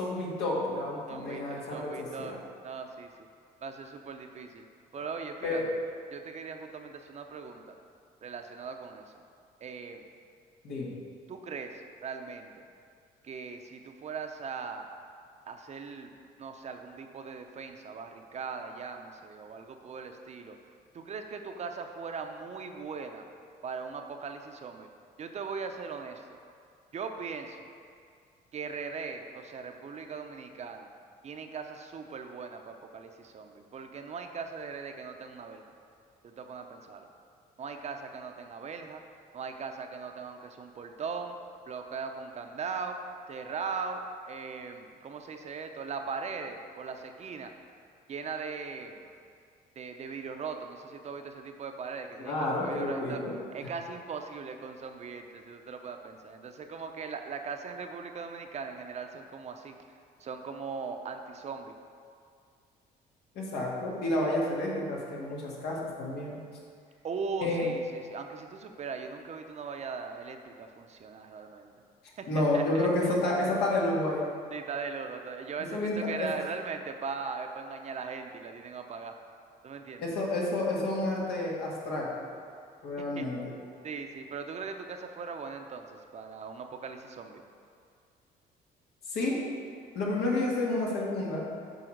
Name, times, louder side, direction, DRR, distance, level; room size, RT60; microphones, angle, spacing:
voice 1, 0.0-2.3 5.4-5.7 10.6-10.9 52.2-53.3 63.4-66.4 67.4-67.7 72.3-74.3 75.7-76.3 80.0-82.1 82.8-83.4 89.1-89.4 89.9-91.5, left 2 dB, 75° left, -4 dB, 2.2 m, -30 dB
voice 2, 1.1-2.4 2.6-3.1 3.6-4.6 4.9-5.7 6.1-7.7 8.2-9.1 9.6-10.0 11.3-12.5 13.2-14.9 15.5-16.1 16.4-20.6 20.9-23.3 23.6-24.9 25.2-26.2 26.9-27.7 28.5-30.9 31.2-35.7 36.2-37.1 37.6-39.0 39.3-41.4 41.7-43.0 43.3-44.0 44.3-47.5 48.1-49.0 49.8-53.2 53.5-59.7 60.2-61.7 67.0-71.7 72.2-73.2 74.5-79.2 79.6-80.1 83.2-83.3 83.8-87.4, right 5 dB, 40° right, 5 dB, 0.7 m, -39 dB
7.7 x 4.8 x 6.5 m, 2.2 s
cardioid pair, 110°, 17 cm